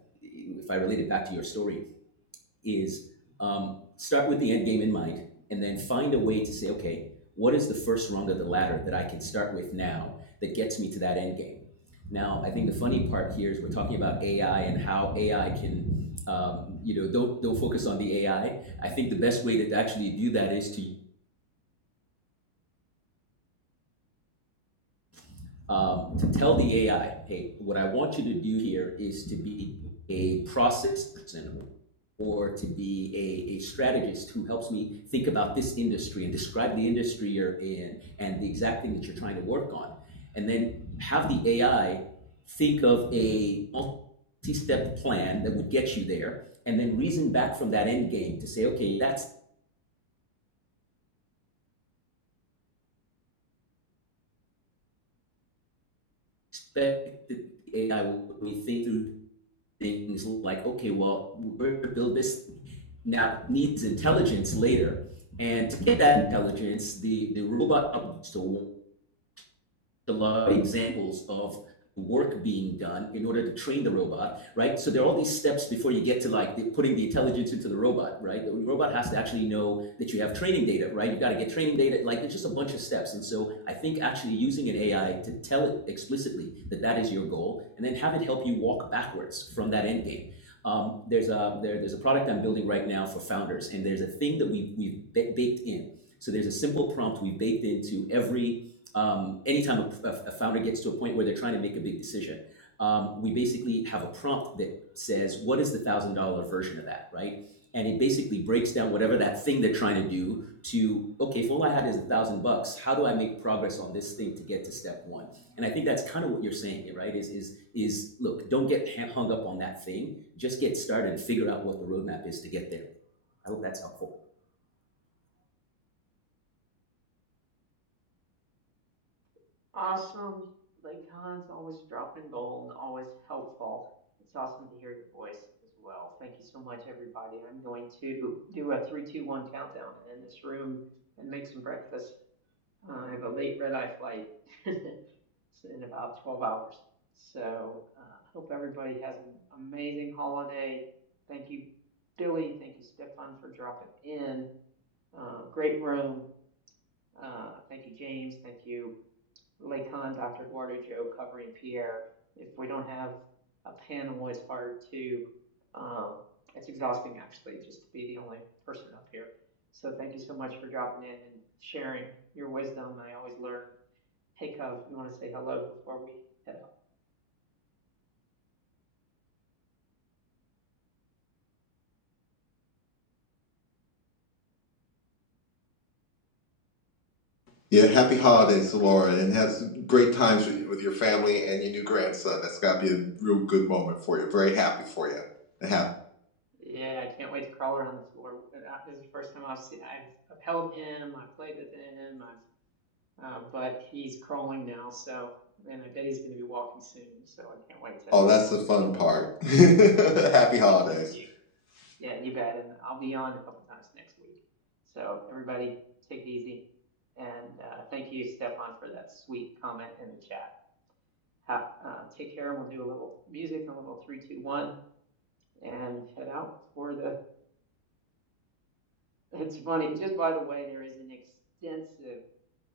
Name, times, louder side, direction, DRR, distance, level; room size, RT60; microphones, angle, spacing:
voice 1, 0.3-1.8 2.6-3.0 3.4-3.7 4.0-5.2 5.5-7.0 7.4-10.1 10.4-11.6 12.0-20.9 25.1-31.6 32.2-34.9 35.1-39.9 40.3-42.0 42.5-43.9 44.4-46.3 46.6-49.1 56.7-56.9 57.7-59.1 59.8-62.3 62.6-65.0 65.3-68.7 70.1-71.6 72.0-79.7 80.1-95.8 96.2-98.5 98.9-104.7 105.0-107.3 107.7-110.4 110.6-120.1 120.4-122.8 123.4-123.9, right 1 dB, 5° left, 2 dB, 1.6 m, -28 dB
voice 2, 129.7-130.4 130.8-133.8 134.3-135.4 135.8-140.8 141.2-142.1 142.8-144.9 145.6-146.7 147.2-150.8 151.3-151.6 152.2-153.7 154.0-154.5 155.1-156.2 157.2-158.9 159.6-162.0 162.4-163.1 163.8-165.2 165.7-166.2 166.6-168.4 168.7-169.3 169.8-173.7 174.4-176.1 196.7-200.1 200.4-202.4 203.2-205.3 205.6-208.1 208.8-209.0 211.1-211.3 212.0-213.4 213.7-214.3 214.9-215.7 216.1-216.6 217.2-220.5 221.5-224.7 225.6-226.5 226.7-227.1 229.3-231.2 231.6-232.2, right 2 dB, 40° right, 2 dB, 2.6 m, -37 dB
voice 3, 187.7-195.2 195.6-195.9 208.1-211.2, left 3 dB, 55° left, 2 dB, 2.8 m, -22 dB
11.5 x 6.2 x 5.3 m, 0.63 s
omnidirectional pair, 2.4 m